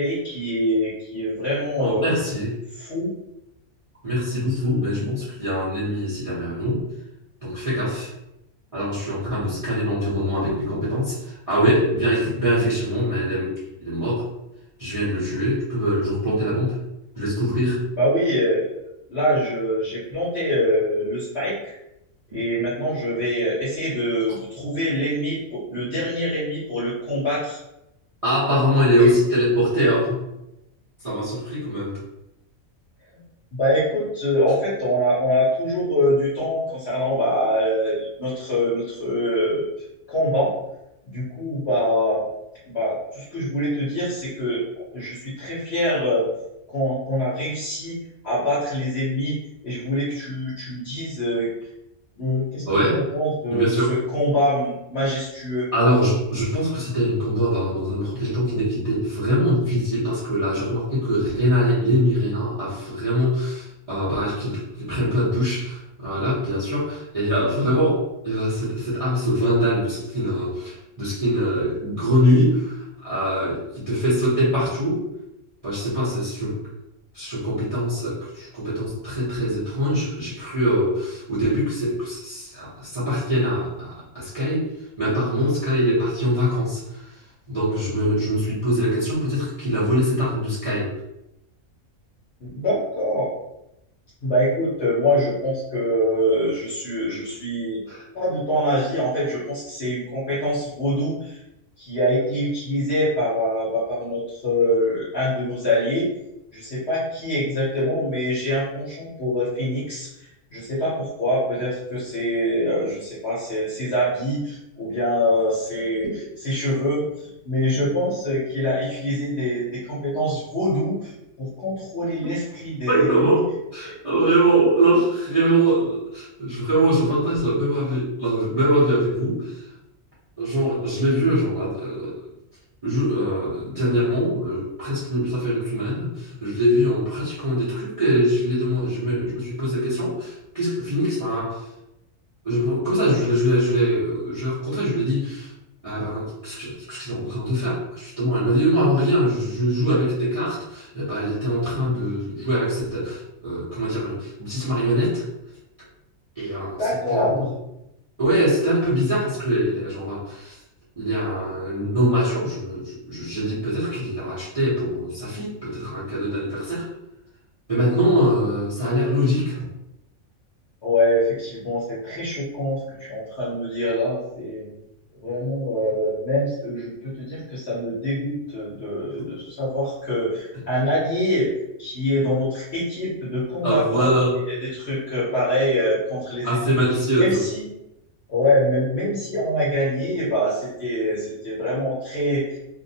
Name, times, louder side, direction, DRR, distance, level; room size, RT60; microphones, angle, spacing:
voice 1, 0.0-2.1 2.7-3.1 17.9-18.7 19.1-21.7 22.3-27.6 29.0-29.1 33.5-39.7 40.1-40.5 41.1-42.2 42.7-44.6 44.9-46.3 46.7-48.0 48.2-49.4 49.6-51.5 52.2-52.6 52.9-55.7 92.4-93.3 94.2-97.8 98.1-101.4 101.8-106.1 106.5-110.1 110.5-116.1 116.4-117.0 117.4-121.1 121.4-123.4 123.8-123.9 156.8-157.4 170.8-174.7 175.2-181.5 181.8-184.1 184.4-186.5 187.2-187.6 188.3-192.6, equal, 50° left, -9 dB, 1.0 m, -24 dB
voice 2, 1.8-2.5 4.0-6.8 7.4-8.1 8.7-14.3 14.8-16.8 17.2-17.8 28.2-30.2 31.0-32.0 52.7-53.1 53.5-54.0 55.7-75.0 75.6-76.6 77.1-84.7 85.0-87.0 87.5-90.9 97.9-98.0 122.9-129.6 130.4-132.1 132.8-141.6 142.4-145.5 145.8-155.2 156.4-156.8 157.1-157.5 158.2-160.6 161.0-166.8 167.7-169.6 179.2-179.3 183.6-184.4 186.4-187.4, equal, 30° right, -9 dB, 0.7 m, -23 dB
2.7 x 2.1 x 2.7 m, 0.87 s
omnidirectional pair, 1.5 m